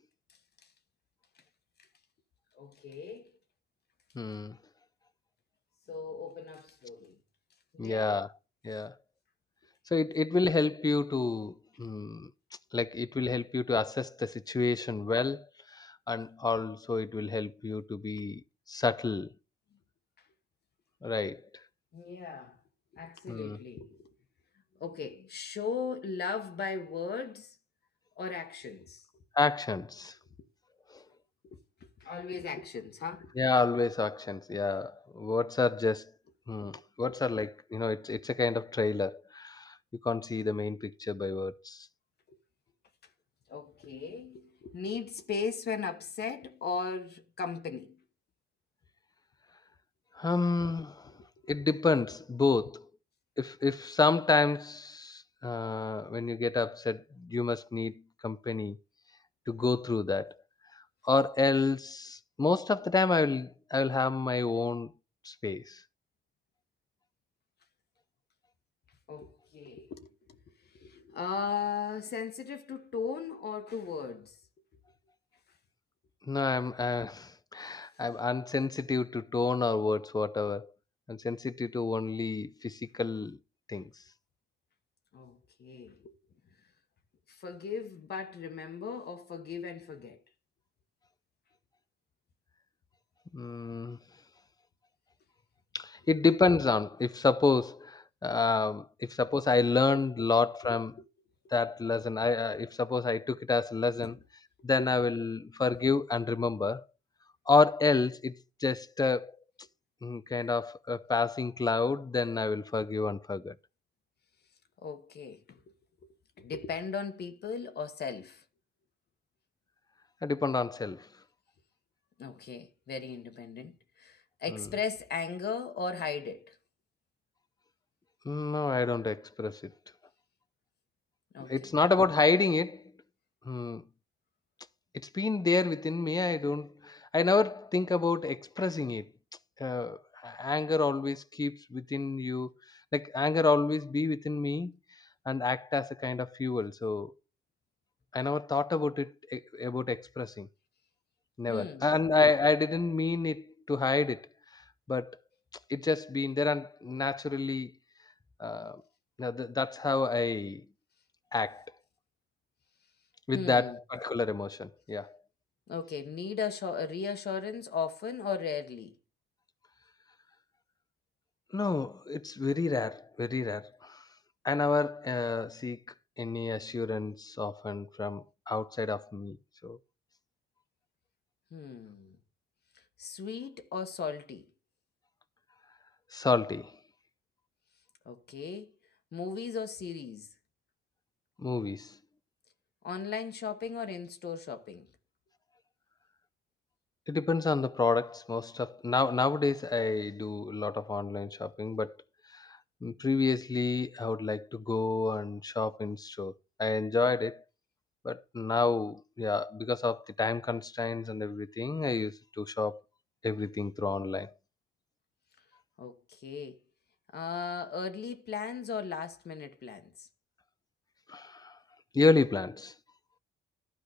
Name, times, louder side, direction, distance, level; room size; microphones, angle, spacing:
voice 1, 2.5-3.3 5.9-7.2 7.7-8.2 21.9-22.6 22.9-24.1 24.8-27.5 28.2-29.0 32.0-33.3 36.7-36.8 42.3-42.4 43.5-48.0 69.1-70.4 70.7-74.4 85.1-86.1 87.3-90.2 100.2-100.3 100.6-100.8 102.5-102.6 104.0-104.2 104.8-104.9 114.8-115.6 116.4-118.4 122.2-126.6 131.3-131.7 151.5-151.9 163.3-163.8 165.7-168.9 181.5-182.2 183.0-184.4 188.0-188.7 189.1-190.3 192.8-194.9 215.8-216.6 217.1-220.1, left 6 dB, 55° left, 1.3 m, -37 dB
voice 2, 4.1-4.6 7.8-8.3 8.6-8.9 9.9-12.3 12.7-15.4 15.7-18.4 18.7-19.3 21.0-21.4 23.3-23.6 29.3-30.1 33.4-36.1 36.5-39.7 40.0-41.9 50.2-51.1 51.5-52.9 53.4-58.8 59.5-60.3 61.0-64.9 65.2-65.8 76.3-80.7 81.1-83.4 83.7-83.9 93.3-94.0 95.7-100.9 101.5-104.1 104.6-106.8 107.5-109.4 110.0-113.5 120.2-121.1 124.5-124.7 128.2-129.7 131.5-132.9 133.5-133.8 135.1-139.0 139.6-142.5 142.9-144.7 145.3-147.1 148.1-150.5 151.4-154.3 154.5-154.6 154.9-155.2 155.7-157.7 158.4-158.8 159.2-160.6 161.3-161.7 163.3-165.1 171.5-174.0 174.4-175.8 176.2-179.4 179.6-179.8 186.1-186.7 191.4-191.9 197.1-201.9 202.3-206.3 206.6-207.4 208.0-212.8 213.2-214.3 221.1-221.5 221.9-222.7, left 4 dB, 20° left, 0.7 m, -29 dB
12.0 x 5.0 x 6.5 m
cardioid pair, 90°, 20 cm